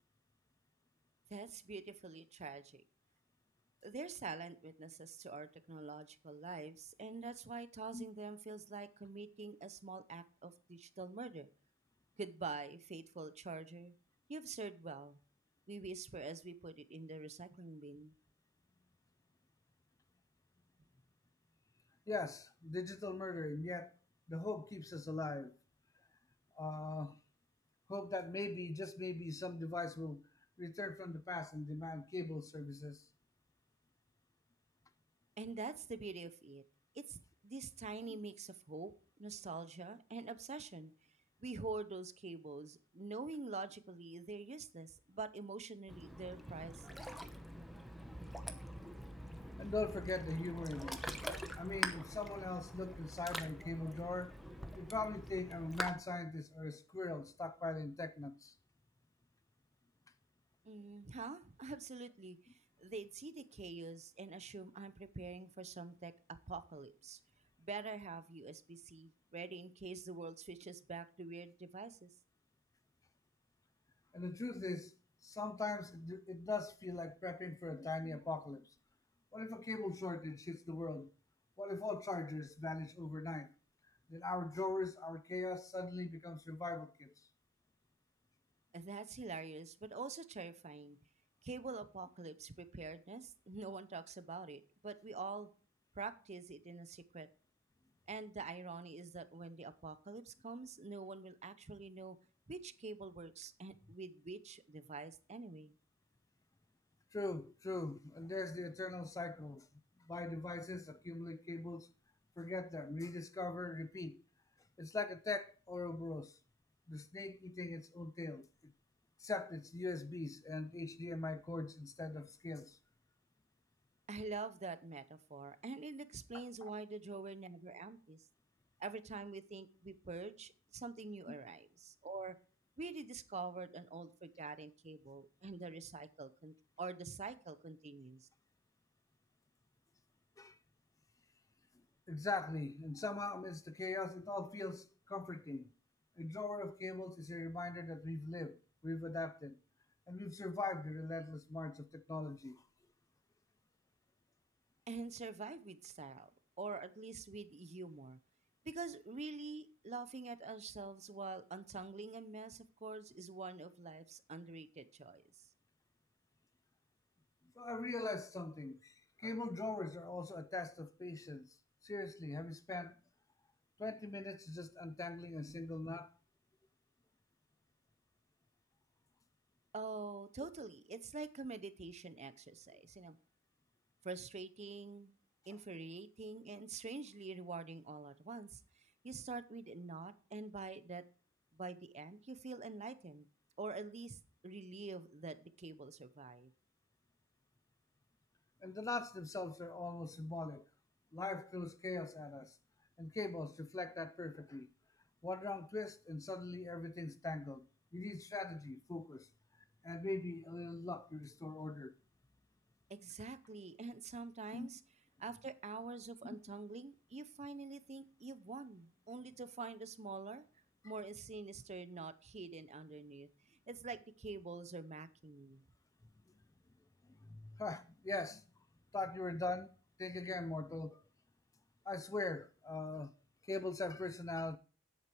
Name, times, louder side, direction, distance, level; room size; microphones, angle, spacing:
voice 1, 1.3-2.8 3.8-11.5 12.2-13.9 14.3-15.2 15.7-18.1 35.4-36.6 36.9-38.9 39.2-40.9 41.4-47.0 60.6-67.2 67.6-72.1 88.7-91.0 91.4-95.5 95.9-97.3 98.1-102.2 102.5-105.7 124.1-128.2 128.8-132.4 132.8-138.3 154.9-156.3 156.6-158.2 158.6-165.2 175.5-175.7 179.7-183.2 184.0-185.1 185.5-188.6 189.0-191.0 191.5-193.3 193.6-196.5 212.9-214.8 215.2-220.4 220.8-225.6, right 4 dB, 30° right, 0.7 m, -47 dB
voice 2, 22.1-23.9 24.3-25.6 26.5-27.2 27.9-30.2 30.6-33.1 49.6-51.0 51.6-54.3 54.8-58.6 74.1-75.0 75.2-78.7 79.3-81.1 81.6-83.5 84.1-87.1 107.1-109.7 110.0-111.9 112.4-114.2 114.8-116.4 116.9-118.7 119.2-122.8 126.3-126.7 140.4-140.6 142.1-145.7 146.2-149.6 150.1-152.6 167.6-171.6 171.8-173.0 173.8-176.1 198.6-200.7 201.1-202.6 203.0-204.7 205.2-207.7 207.9-209.3 209.8-211.9 214.5-214.7 227.2-228.4 228.9-231.0 231.9-233.1 233.4-234.6, left 2 dB, 15° left, 0.4 m, -42 dB
Ocean, 45.9-55.9, equal, ahead, 0.8 m, -45 dB
10.0 x 8.3 x 4.5 m
head